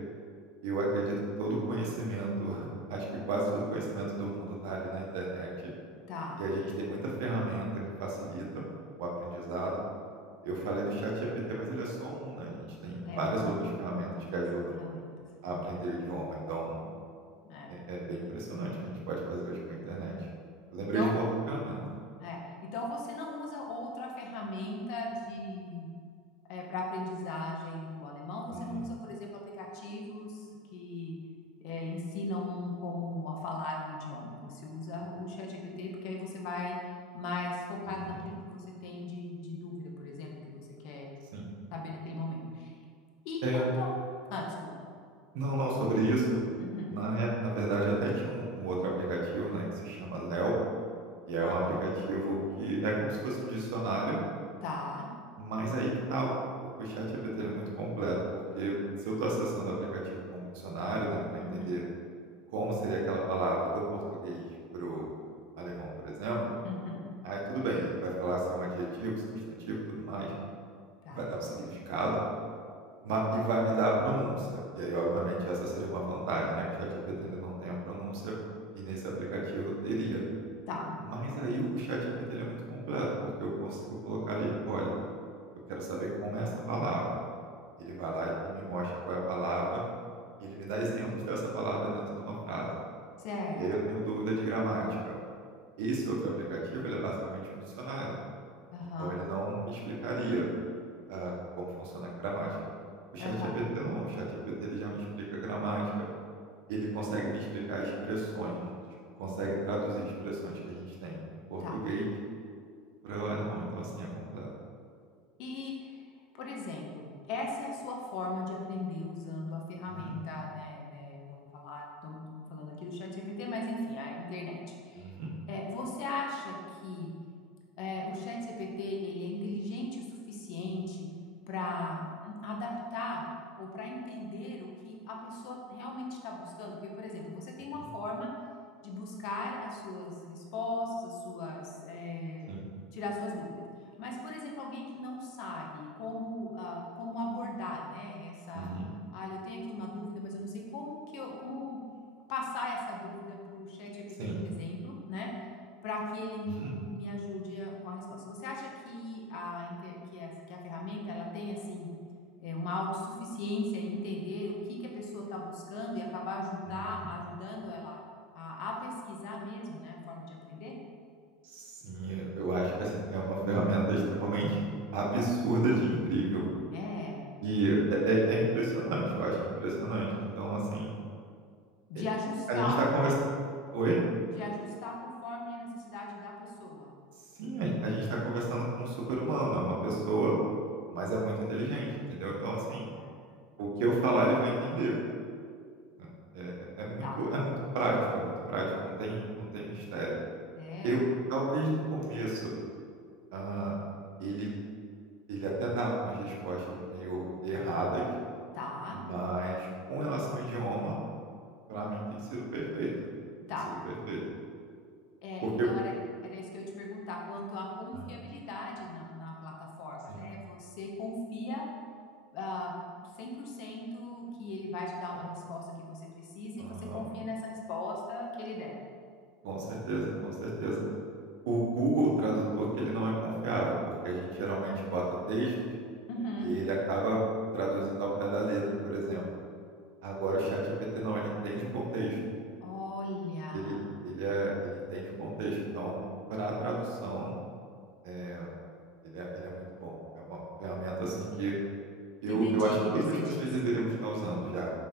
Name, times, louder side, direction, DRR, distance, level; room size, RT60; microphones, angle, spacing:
voice 1, 0.6-5.7 6.4-7.7 8.0-8.6 9.0-9.8 10.4-14.8 15.4-16.8 17.7-20.3 20.7-21.8 28.5-28.8 38.0-38.2 41.3-41.5 43.4-43.7 45.3-46.4 46.9-50.5 51.3-54.2 55.4-56.3 56.8-61.8 62.5-64.4 64.7-65.1 65.6-66.5 67.2-70.3 71.1-72.2 73.0-78.4 78.7-80.2 81.0-82.0 82.3-85.0 85.7-87.2 87.8-89.8 90.4-92.7 93.6-95.2 95.8-98.1 98.8-100.5 101.1-102.6 103.1-106.1 106.7-108.6 109.2-112.1 113.0-114.5 119.9-120.1 125.0-125.3 142.5-142.6 148.5-148.9 154.2-154.4 156.5-156.7 166.7-167.1 171.4-174.6 174.9-176.5 177.4-180.9 182.5-183.1 183.7-184.0 187.4-190.3 190.9-192.9 193.6-194.9 196.3-200.1 200.8-201.0 201.3-202.6 203.3-203.7 204.2-204.5 205.3-208.1 208.9-211.0 211.7-212.9 213.8-214.2 215.4-215.7 218.0-218.1 220.1-220.3 226.6-227.0 229.4-230.8 231.5-235.7 236.4-237.2 237.5-239.2 240.0-242.2 243.5-243.8 244.0-246.0 246.3-247.4 248.0-248.5 249.0-251.5 252.2-254.7, right 2 dB, 75° right, -1 dB, 1.3 m, -32 dB
voice 2, 6.1-6.4 13.0-13.6 13.9-14.4 14.7-15.1 15.5-15.7 17.4-17.7 20.9-21.1 22.2-25.9 26.5-31.1 31.6-36.8 37.1-41.1 41.7-42.8 43.2-43.9 44.3-44.7 46.6-46.9 51.4-51.8 54.6-55.1 59.1-59.2 61.4-61.8 66.6-67.1 71.0-71.2 80.7-81.0 93.2-93.6 98.7-99.2 103.2-103.6 111.6-111.8 115.4-116.0 116.3-125.1 125.5-127.1 127.8-131.1 131.5-133.3 133.6-138.3 138.8-142.5 142.9-143.6 144.0-148.7 149.1-151.8 152.3-154.2 154.4-155.3 155.8-161.9 162.4-168.0 168.3-170.8 176.7-177.3 181.9-182.8 184.3-186.9 192.9-193.2 197.0-197.2 200.6-201.0 208.5-209.0 213.5-213.7 215.2-216.0 216.2-221.7 222.3-222.7 223.2-228.7 236.1-236.5 242.6-243.8 252.3-253.5, left 2 dB, 65° left, 0 dB, 1.1 m, -38 dB
5.2 x 3.4 x 5.3 m, 2.1 s
supercardioid pair, 125°, 0 cm